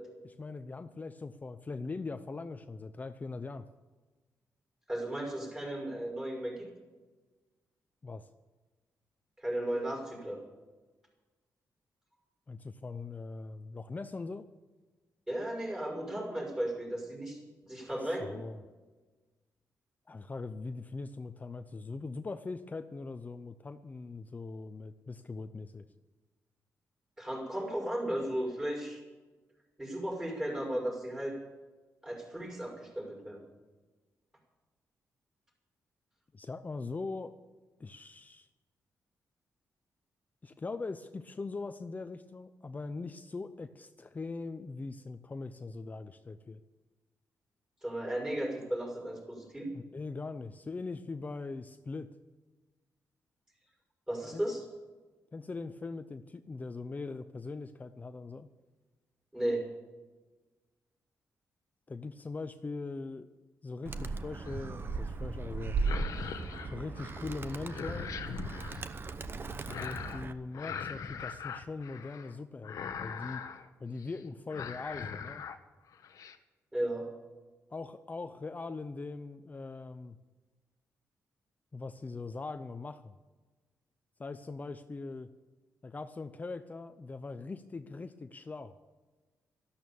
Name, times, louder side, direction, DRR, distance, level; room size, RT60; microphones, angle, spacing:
voice 1, 0.2-3.7 8.0-8.3 12.5-14.5 17.8-18.6 20.1-25.9 36.3-37.4 37.8-38.5 40.4-46.6 49.7-52.1 54.3-54.5 55.3-58.5 61.9-63.3 63.6-65.8 66.7-68.1 69.6-73.4 73.8-75.4 77.7-80.2 81.7-83.2 84.2-85.3 85.8-88.7, left 3 dB, 30° left, 10 dB, 0.6 m, -41 dB
voice 2, 4.9-6.7 9.4-10.4 15.3-17.4 17.7-18.4 27.2-29.0 29.8-31.4 32.0-33.4 47.8-49.7 54.1-54.6 59.3-59.6 76.7-77.1, right 1 dB, 10° right, 0 dB, 5.9 m, -35 dB
Animal, 63.9-70.3, right 4 dB, 40° right, 0.9 m, -37 dB
sound 1, 64.5-64.9 65.7-67.3 67.5-68.8 69.7-70.3 70.5-72.3 72.6-73.7 74.0-74.2 74.5-75.6 75.9-76.4, left 7 dB, 75° left, 1.1 m, -41 dB
13.0 x 12.5 x 7.0 m, 1.3 s
cardioid pair, 105°, 6 cm